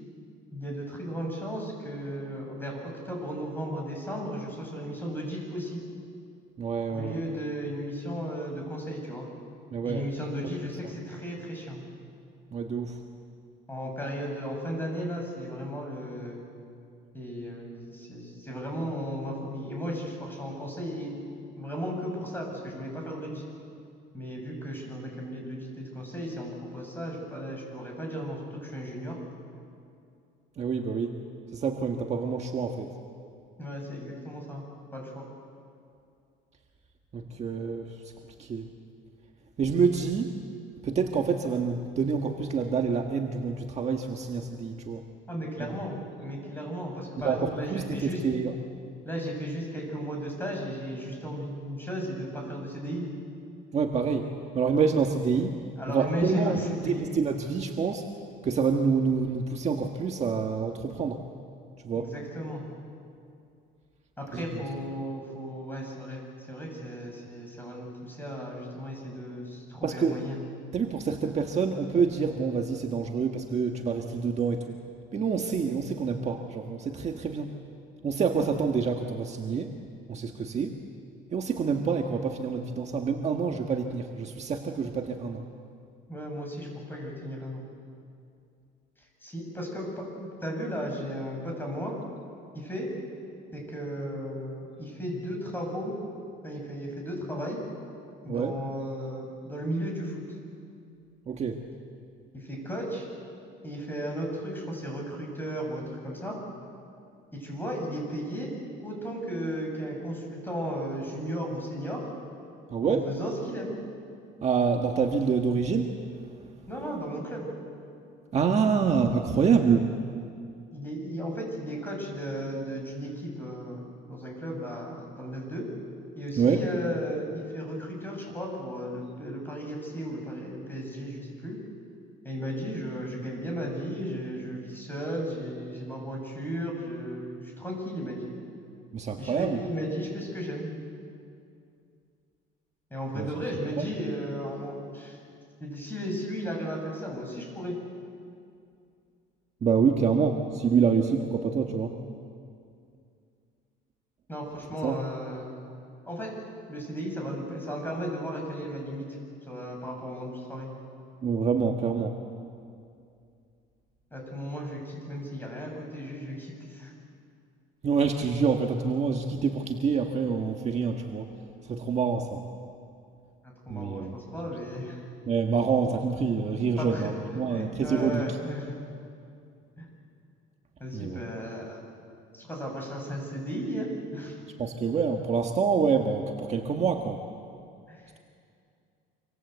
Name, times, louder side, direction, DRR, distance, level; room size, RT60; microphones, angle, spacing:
voice 1, 0.5-5.8 6.9-9.3 9.8-11.8 13.7-16.4 17.1-21.2 21.6-23.4 24.1-29.2 33.6-34.7 34.9-35.3 45.3-48.2 49.0-53.1 55.8-57.1 62.0-62.6 64.2-70.4 86.1-87.7 89.0-91.9 92.5-92.9 93.5-95.9 96.4-97.6 98.2-100.3 102.3-103.1 103.6-106.4 107.3-108.5 108.8-112.1 112.8-113.7 116.7-117.5 120.7-125.7 126.2-131.6 132.2-138.3 139.2-140.7 142.9-145.2 145.6-147.8 154.3-155.5 156.1-156.3 156.7-159.2 159.5-160.7 164.1-166.9 173.4-175.0 176.8-177.1 177.5-178.8 179.8-179.9 180.8-181.8 182.3-184.5 187.9-188.1, equal, 10° left, 0 dB, 7.3 m, -35 dB
voice 2, 6.6-7.2 9.7-10.1 10.8-10.9 12.5-13.0 30.6-31.2 31.5-32.9 37.1-38.1 38.4-38.7 39.6-40.3 40.8-45.0 45.6-45.8 47.2-48.6 53.7-55.6 55.9-56.5 56.8-58.1 58.4-61.3 61.8-62.1 64.3-64.6 69.8-70.2 70.7-74.8 75.1-77.6 78.0-79.8 80.1-80.8 81.3-85.4 98.3-98.6 101.3-101.6 112.7-113.1 114.4-116.0 118.3-119.9 126.4-126.6 138.9-139.6 143.1-143.3 143.7-143.9 149.6-152.0 154.8-155.0 161.2-162.2 167.8-171.3 171.6-172.4 173.7-174.1 175.3-178.2 180.9-181.2 184.6-187.2, right 5 dB, 35° right, 3 dB, 1.5 m, -27 dB
26.5 x 26.0 x 8.1 m, 2.4 s
cardioid pair, 130°, 20 cm